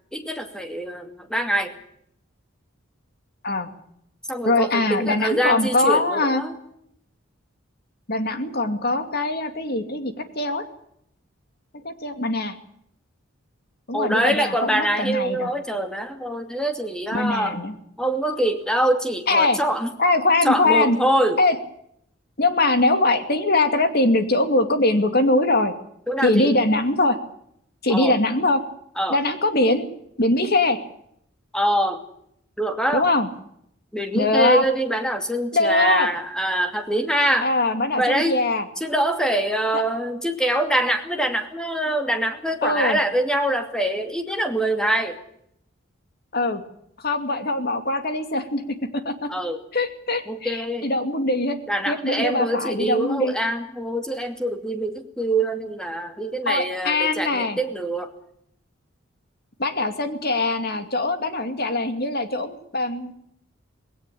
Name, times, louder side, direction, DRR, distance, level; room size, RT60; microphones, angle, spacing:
voice 1, 0.1-1.7 4.3-6.5 13.9-17.6 18.0-19.9 20.4-21.4 26.1-26.5 27.9-28.2 29.0-29.2 31.5-32.0 32.6-33.0 33.9-37.5 38.0-38.4 38.8-45.2 49.3-49.6 50.3-50.9 51.7-58.1, right 1 dB, 5° left, 6 dB, 2.4 m, -24 dB
voice 2, 4.4-6.4 8.1-10.7 11.8-12.5 13.9-15.5 17.1-17.7 19.3-19.6 20.0-21.0 21.4-21.6 22.4-25.7 26.2-27.2 27.8-28.6 29.1-29.9 30.2-30.8 32.9-33.3 34.1-34.6 35.5-36.1 37.4-38.6 39.7-39.8 42.6-43.0 46.3-46.6 47.0-49.3 49.7-51.6 51.9-53.3 56.5-57.6 59.6-63.1, left 2 dB, 50° left, 8 dB, 2.5 m, -22 dB
20.0 x 17.5 x 8.6 m, 0.71 s
head